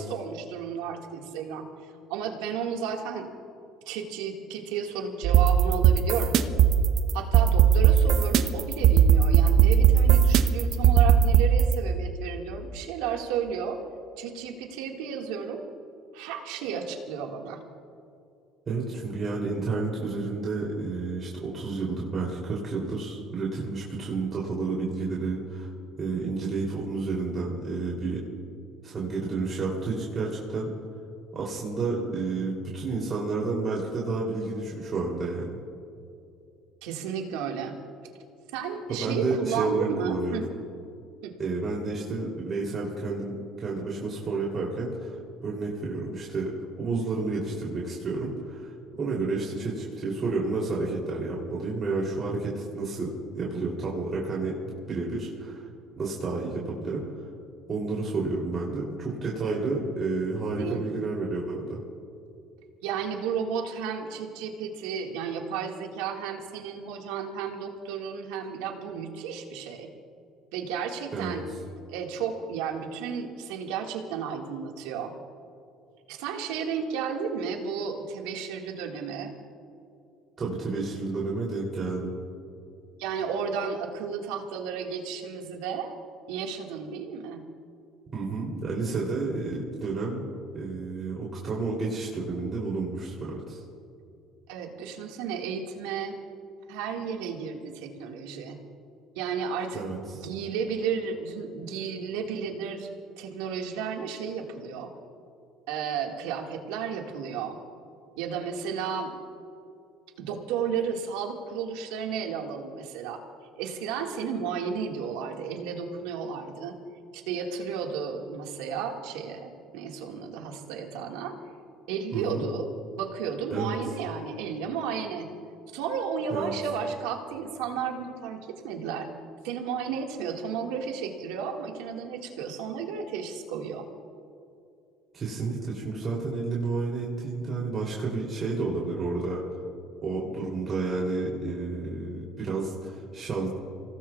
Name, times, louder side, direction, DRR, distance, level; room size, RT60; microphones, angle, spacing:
voice 1, 0.0-1.7 2.1-3.3 3.9-6.4 7.1-13.8 14.2-15.6 16.1-17.6 36.8-37.8 38.5-40.5 41.2-41.3 60.6-61.0 62.8-69.9 70.5-71.5 71.9-75.1 76.1-79.3 83.0-86.0 86.3-87.4 94.5-96.2 96.7-98.6 99.2-99.9 100.1-102.9 103.2-104.9 105.7-107.6 108.2-109.1 110.2-113.2 113.6-116.8 117.1-121.4 121.9-122.7 123.0-125.3 125.7-129.1 129.4-133.8, right 6 dB, 90° right, 2 dB, 1.9 m, -33 dB
sound 1, 5.2-11.8, right 8 dB, 65° right, 0.8 m, -19 dB
voice 2, 18.7-25.7 26.0-28.2 28.8-30.7 31.3-35.6 38.9-40.4 41.4-45.2 45.4-46.5 46.8-55.7 56.0-57.0 57.7-61.8 71.1-71.4 80.4-82.1 88.1-90.2 90.5-93.6 99.7-100.2 122.1-122.5 123.5-123.8 126.3-126.5 135.1-139.4 140.0-143.5, right 3 dB, 35° right, -4 dB, 3.2 m, -30 dB
28.5 x 18.0 x 2.4 m, 2.5 s
supercardioid pair, 100°, 0 cm